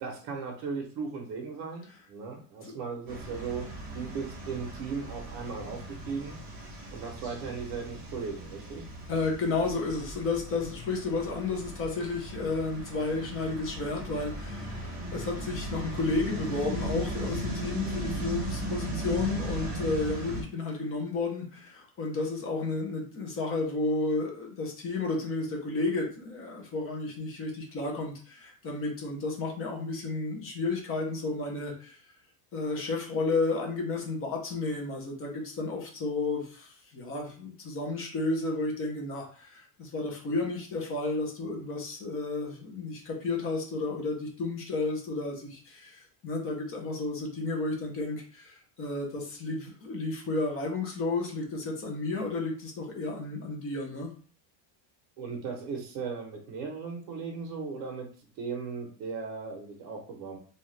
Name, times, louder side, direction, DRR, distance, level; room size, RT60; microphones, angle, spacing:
voice 1, 0.0-3.7 3.9-6.4 6.9-8.9 55.2-60.4, right 5 dB, 50° right, 1 dB, 0.7 m, -37 dB
sound 1, 3.1-20.4, right 1 dB, 20° right, 0.5 m, -37 dB
voice 2, 9.1-32.0 32.5-54.1, left 3 dB, 30° left, 0 dB, 0.5 m, -32 dB
2.7 x 2.3 x 3.1 m, 0.42 s
cardioid pair, 180°, 50 cm